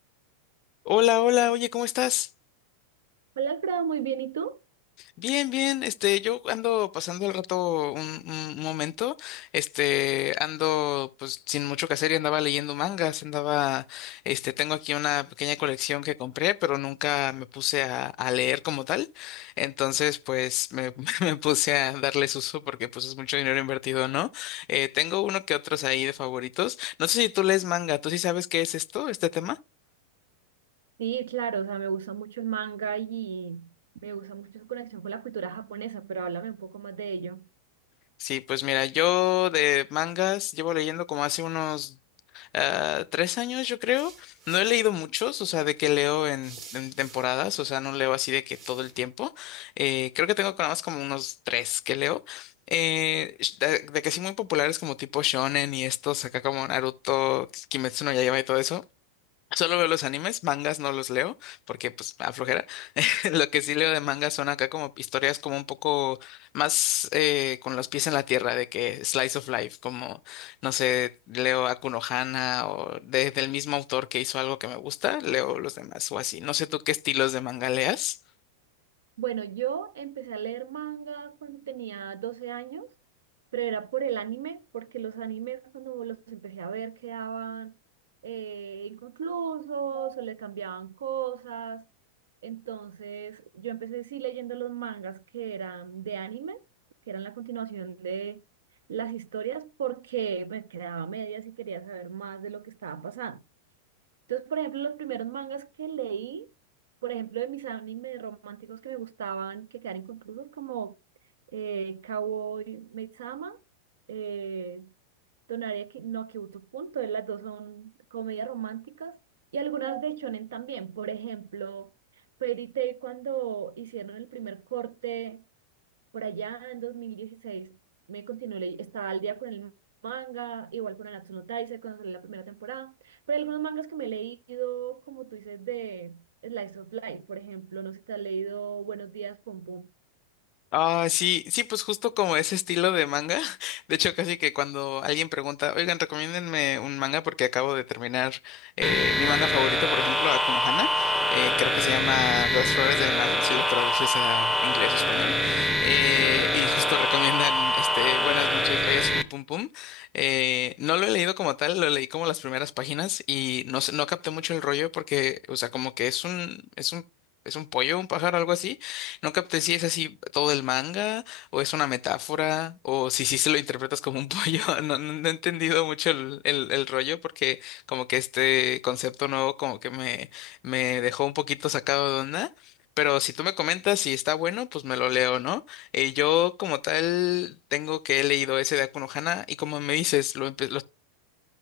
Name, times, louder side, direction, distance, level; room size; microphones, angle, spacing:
voice 1, 0.9-2.3 5.0-29.6 38.2-42.0 42.3-58.8 59.5-78.2 140.7-167.0 167.5-182.5 183.0-190.8, left 15 dB, 40° left, 0.4 m, -27 dB
voice 2, 3.4-4.6 31.0-33.7 34.0-37.5 79.2-82.9 83.5-87.7 88.2-91.8 92.4-96.6 97.1-98.4 98.9-103.4 104.3-106.5 107.0-110.9 111.5-113.6 114.1-114.9 115.5-119.2 119.5-121.9 122.4-125.4 126.1-127.8 128.1-129.7 130.0-139.9, right 8 dB, 60° right, 0.6 m, -34 dB
footsteps low shoes, 43.9-44.8 46.4-47.3 48.5-49.0, right 6 dB, 40° right, 1.5 m, -47 dB
sound 1, 148.8-159.2, left 1 dB, ahead, 0.7 m, -24 dB
15.0 x 5.8 x 2.2 m
figure-of-eight pair, 90°, 0 cm